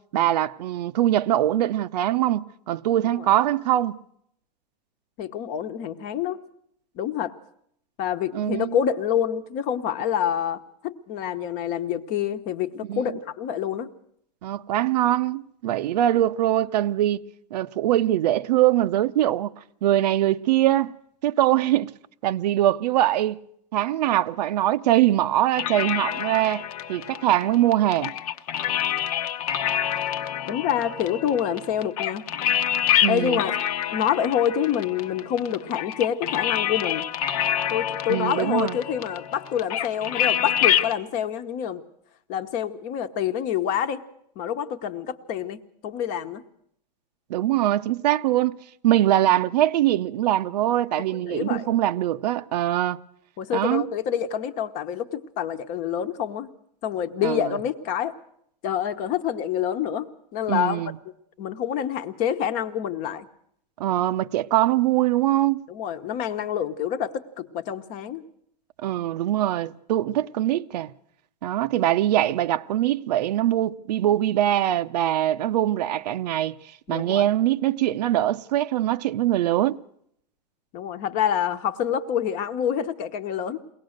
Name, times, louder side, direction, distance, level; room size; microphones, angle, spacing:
voice 1, 0.1-4.0 8.3-8.8 12.9-13.0 14.4-17.2 17.5-19.5 19.8-20.9 21.2-21.9 22.2-23.4 23.7-26.6 26.9-28.1 33.0-33.4 38.1-38.8 47.3-48.6 48.8-53.0 53.5-53.9 57.2-57.5 60.5-60.9 63.8-65.6 68.8-70.9 71.4-76.5 76.9-79.8, right 13 dB, 70° right, 0.7 m, -22 dB
voice 2, 5.2-6.4 6.9-7.3 8.0-13.9 30.5-32.2 33.1-33.6 33.9-37.0 37.7-41.8 42.3-44.0 44.4-46.4 51.2-51.7 53.4-56.5 56.8-58.1 58.6-60.8 61.4-63.3 65.7-68.2 76.9-77.2 80.7-83.6, left 9 dB, 40° left, 1.1 m, -27 dB
sound 1, 25.5-40.9, left 10 dB, 60° left, 1.0 m, -27 dB
22.5 x 18.0 x 6.5 m
supercardioid pair, 150°, 21 cm